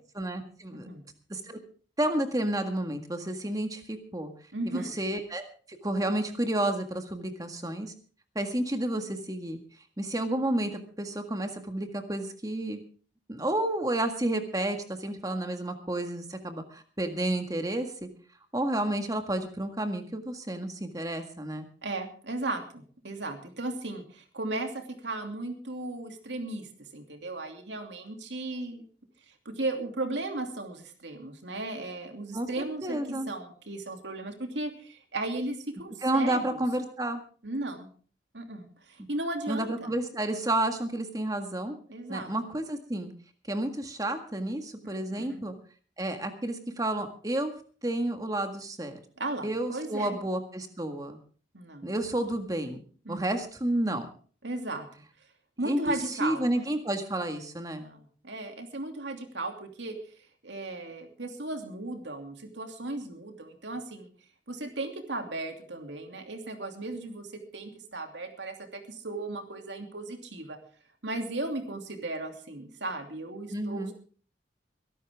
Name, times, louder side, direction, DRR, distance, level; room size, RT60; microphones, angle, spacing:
voice 1, 0.1-0.9 1.3-1.6 2.0-4.3 4.7-5.4 5.7-7.9 8.4-9.6 10.0-12.8 13.3-18.1 18.5-21.7 32.3-32.5 32.8-33.3 36.0-37.2 39.5-41.8 42.1-43.1 43.5-45.5 46.0-47.5 47.8-49.0 49.4-51.2 51.8-52.8 53.1-54.1 55.6-55.9 56.2-57.9 73.5-73.9, right 1 dB, 20° right, 6 dB, 1.8 m, -31 dB
voice 2, 0.7-1.0 4.5-4.9 21.8-26.7 26.9-28.8 29.4-33.0 33.3-36.6 37.4-37.9 38.3-39.9 41.9-42.3 44.8-45.4 49.2-50.2 51.5-51.9 53.0-53.2 54.4-54.9 55.6-56.6 57.8-60.0 60.4-64.1 64.5-70.6 71.0-73.9, right 2 dB, 85° right, 5 dB, 2.8 m, -36 dB
23.0 x 12.5 x 3.6 m, 0.42 s
head